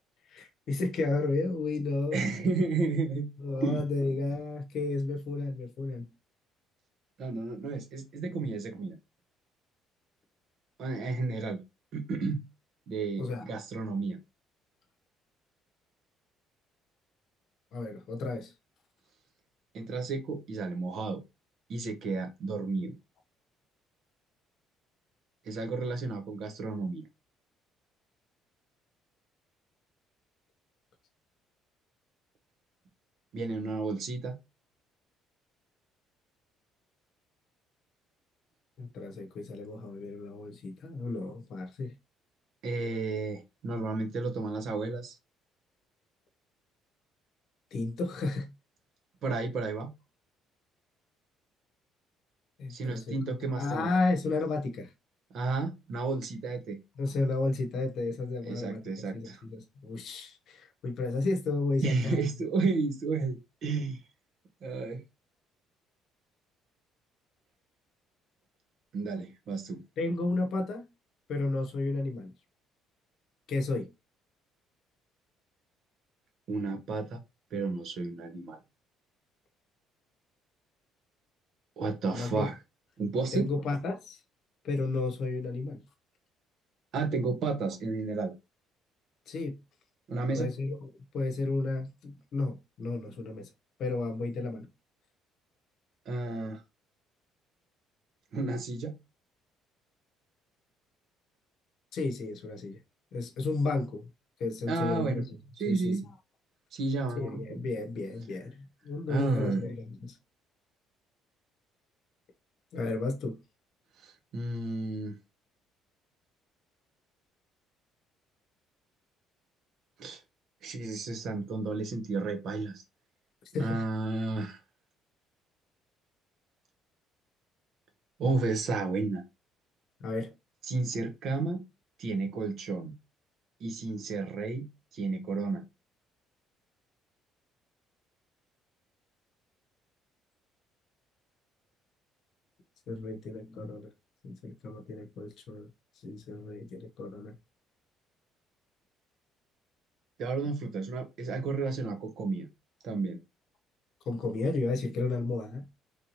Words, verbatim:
Dices que ahora, ¿eh? Uy, no. No, no te digas que es me funan, me funan. No, no, no, no es, es, es de comida, es de comida. Bueno, en general, O de sea, gastronomía. a ver, otra vez. Entra seco y sale mojado y se queda dormido. Es algo relacionado con gastronomía. Viene en una bolsita. Entra seco y sale mojado y viene una bolsita. No, no, parce. eh, normalmente lo toman las abuelas. Tinto. Por ahí, por ahí va. Si no Entra es tinto, seco. ¿qué más toman? Ah, es una aromática. Ajá, una bolsita de té. No sé, una bolsita de té, esas de llaman Exacto, aromáticas. Sí, exacto. ya, sí, ya sé. Uy, uy, pero esa sí estuvo muy cerca. Estuvo ahí, estuvo ahí. Ay, dale, vas tú. Tengo una pata, pero no soy un animal. ¿Qué soy? Una pata, pero no soy un animal. What the Más bien, fuck? ¿Un poste? tengo patas, pero no soy un animal. Ah, tengo patas en general. Sí, ¿Una puede mesa? ser, puede ser una. No, no, no es una mesa, pero va muy de la mano. Ah, ¿una silla? Sí, sí, es una silla. Es, es un banco, que es el Ah, sinónimo de bueno. silla. Sí, Sí, sí, sí. sí. Silla, Sí, bien, banco. bien, bien, bien. No es tan Ah, eso. A ver, vas tú. mm, sí, se están con doble sentido, re pailas. Ah, uf, esa buena. A ver, Sin ser cama, tiene colchón. Y sin ser rey, tiene corona. si el rey tiene corona. Sin ser cama tiene colchón. Sin ser rey tiene corona. Te voy a dar una fruta, es, una- es algo relacionado con comida también. Con comida, yo iba a decir que era una almohada.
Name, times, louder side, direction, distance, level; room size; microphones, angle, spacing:
voice 1, 0.3-2.2 3.4-6.1 13.2-13.5 17.7-18.5 38.8-41.9 47.7-48.5 52.6-54.9 57.0-58.8 59.1-62.2 70.0-70.9 71.3-72.3 73.5-73.9 82.1-82.5 83.3-84.2 84.6-85.8 89.3-89.6 90.3-90.9 91.1-93.5 93.8-94.7 101.9-102.8 103.1-104.1 104.4-105.4 105.6-106.0 107.2-110.2 112.7-113.4 123.5-123.8 130.0-130.3 142.9-143.9 144.2-145.7 146.0-147.3 154.1-155.7, left 3 dB, 65° left, 0.8 m, -32 dB
voice 2, 2.1-3.3 3.6-3.9 7.2-8.9 10.8-11.6 11.9-12.4 12.9-14.2 19.7-21.2 21.7-22.9 25.4-27.0 33.3-34.4 42.6-45.2 49.2-49.9 52.7-53.9 55.3-56.8 58.4-59.4 61.8-64.0 64.6-65.0 68.9-69.8 76.5-77.2 77.5-78.6 81.8-82.6 83.0-83.5 86.9-88.3 90.1-90.5 96.0-96.6 98.3-99.0 104.7-105.3 105.6-106.0 106.7-107.6 109.1-109.6 114.0-115.2 120.0-120.2 120.6-122.8 123.6-124.6 128.2-129.2 130.6-131.6 132.0-133.0 133.6-135.6 150.2-152.5 152.8-153.2, right 3 dB, 65° right, 1.1 m, -32 dB
3.3 x 2.8 x 2.9 m
supercardioid pair, 85°, 0 cm